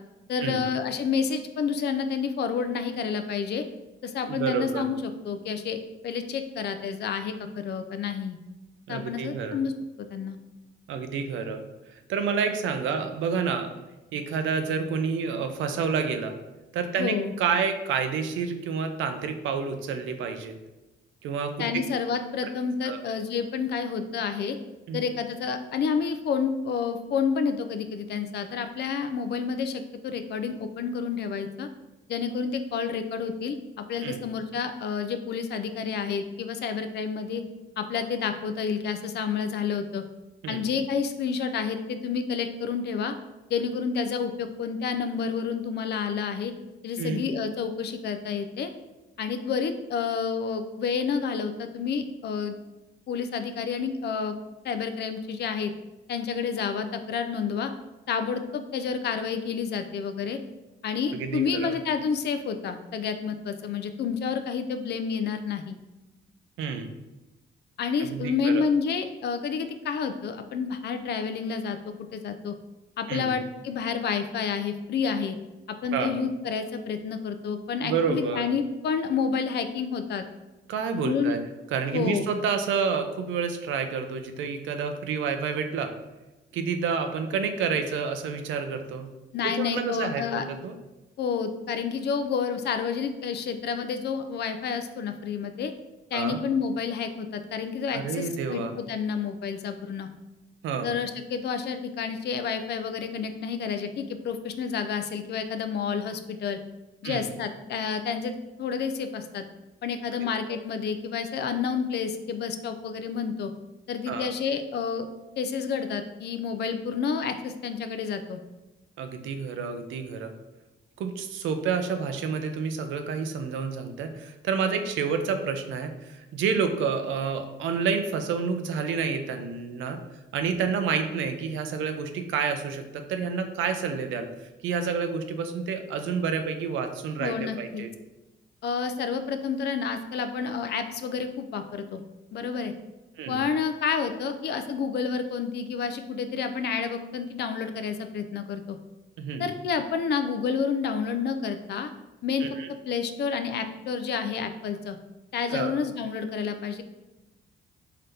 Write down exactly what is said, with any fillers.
तर हं, हं. अ, असे मेसेज पण दुसऱ्यांना त्यांनी फॉरवर्ड नाही करायला पाहिजे. तसं आपण त्यांना बरोबर. सांगू शकतो, की असे पहिले चेक करा त्याचं आहे का खरं का नाही? तर आपण अगदी असं खरं. सांगू शकतो त्यांना. अगदी खरं. तर मला एक सांगा, बघा ना, एखादा जर कोणी अ, फसवला गेला, तर त्याने हो. काय कायदेशीर किंवा तांत्रिक पाऊल उचलली पाहिजेत? किंवा कुठे त्याने सर्वात प्रथम तर अ, जे पण काही होतं आहे, जर हं, एखाद्याचा आणि आम्ही फोन अ, फोन पण येतो कधी-कधी त्यांचा, तर आपल्या मोबाईलमध्ये शक्यतो रेकॉर्डिंग ओपन करून ठेवायचं. जेणेकरून ते कॉल रेकॉर्ड होतील. आपल्याला ते हं, समोरच्या अ, जे पोलीस अधिकारी आहेत किंवा सायबर क्राईममध्ये आपल्याला ते दाखवता येईल, की असं-असं आम्हाला झालं होतं. आणि हं. जे काही स्क्रीनशॉट आहेत, ते तुम्ही कलेक्ट करून ठेवा. जेणेकरून त्याचा उपयोग कोणत्या नंबरवरून तुम्हाला आला आहे, त्याची हं, सगळी अ, चौकशी करता येते. आणि त्वरित अ, वेळ न घालवता तुम्ही अ, पोलीस अधिकारी आणि अ, सायबर क्राईमचे जे आहेत त्यांच्याकडे जावा, तक्रार नोंदवा. ताबडतोब त्याच्यावर कारवाई केली जाते वगैरे आणि अगदी तुम्ही खरं. म्हणजे त्यातून सेफ होता सगळ्यात महत्त्वाचं म्हणजे तुमच्यावर काही ते ब्लेम येणार नाही. हं, आणि अगदी मेन खरं. म्हणजे अ, कधी-कधी काय होतं, आपण बाहेर ट्रॅव्हलिंगला जातो, कुठे जातो, आपल्याला हं, वाटतं की बाहेर वायफाय आहे, फ्री आहे. आपण तो हां, यूज करायचा प्रयत्न करतो. पण ॲक्चुअली बरोबर. त्यानी पण मोबाईल हॅकिंग होतात. काय म्हणून बोलताय? कारण की मी हो. स्वतः असं खूप वेळेस ट्राय करतो, जिथं एखादा फ्री वायफाय भेटला, की तिथं आपण कनेक्ट करायचं असा विचार करतो. नाही, नाही. त्याच्यामधनं अ, कसं हॅक अ, होतो तो? हो, कारण की जो गौर सार्वजनिक अ, क्षेत्रामध्ये जो वायफाय असतो ना फ्रीमध्ये, त्यानी हां. पण मोबाईल हॅक होतात. कारण की तो अरे ॲक्सेस देवा! भेटतो त्यांना मोबाईलचा पूर्ण. हां. तर शक्यतो अशा ठिकाणचे वायफाय वगैरे कनेक्ट नाही करायचे. ठीक आहे, प्रोफेशनल जागा असेल किंवा एखादा मॉल, हॉस्पिटल जे हं. असतात त्या त्यांचे थोडे ते सेफ असतात. पण एखादं मार्केटमध्ये किंवा असं अननोन प्लेस जे बस स्टॉप वगैरे म्हणतो, तर तिथे हां. असे केसेस घडतात, की मोबाईल पूर्ण ॲक्सेस त्यांच्याकडे जातो. अगदी खरं, अगदी खरं. खूप सोप्या अशा भाषेमध्ये तुम्ही सगळं काही समजावून सांगताय. तर माझा एक शेवटचा प्रश्न आहे. जे लोकं अ, ऑनलाईन फसवणूक झाली नाहीये त्यांना आणि त्यांना माहीत नाही, की ह्या सगळ्या गोष्टी काय असू शकतात. तर ह्यांना काय सल्ले द्याल, की ह्या सगळ्या गोष्टीपासून ते अजून बऱ्यापैकी वाचून हो, राहिले पाहिजे? नक्कीच. अ, सर्वप्रथम तर आहे ना, आजकाल आपण अ, ॲप्स वगैरे खूप वापरतो, बरोबर आहे. हं. पण अ, काय होतं, की असं Googleवर कोणती किंवा अशी कुठेतरी आपण ॲड बघतो आणि ती डाउनलोड करायचा प्रयत्न करतो. हं, तर ती आपण ना Googleवरून डाउनलोड न करता मेन हं. फक्त Play Store आणि App Store जे आहे Appleचं, हां. त्याच्यावरूनच डाउनलोड करायला पाहिजे.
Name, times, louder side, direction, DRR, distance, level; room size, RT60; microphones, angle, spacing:
voice 1, 0.3-3.6 4.0-8.4 8.9-9.7 10.0-10.4 17.0-17.3 21.6-24.6 24.9-31.7 32.1-37.4 37.8-40.0 40.5-43.1 43.5-46.5 46.8-48.7 49.2-52.6 53.1-54.4 54.6-55.7 56.1-57.7 58.1-60.4 60.8-65.8 67.8-71.8 72.1-72.5 73.0-75.4 75.7-80.2 81.0-81.3 81.9-82.3 89.3-90.4 91.2-95.7 96.1-100.1 100.8-106.6 107.0-108.3 108.6-109.4 109.8-113.5 113.9-115.1 115.4-118.4 137.2-137.8 138.6-142.0 142.3-142.7 143.3-148.8 149.4-151.9 152.2-152.5 152.9-155.0 155.3-156.8, left 6 dB, 55° left, 8 dB, 0.4 m, -29 dB
voice 2, 4.3-4.8 8.9-9.6 10.9-11.6 11.9-13.7 14.1-16.3 16.7-20.5 21.2-21.7 22.8-23.0 24.9-25.0 34.0-34.2 40.4-40.6 47.0-47.2 61.1-61.8 66.6-66.9 68.0-68.7 73.1-73.3 75.9-76.1 77.8-78.5 80.7-85.9 86.5-89.1 89.4-90.7 96.1-96.4 97.9-98.7 100.6-100.9 107.0-107.2 110.1-110.3 114.1-114.3 119.0-120.3 121.0-130.0 130.3-134.3 134.6-137.9 143.2-143.4 149.2-149.4 152.4-152.7 155.5-155.7, right 6 dB, 80° right, 7 dB, 0.5 m, -29 dB
3.8 x 2.7 x 3.3 m, 1.1 s
cardioid pair, 90°, 20 cm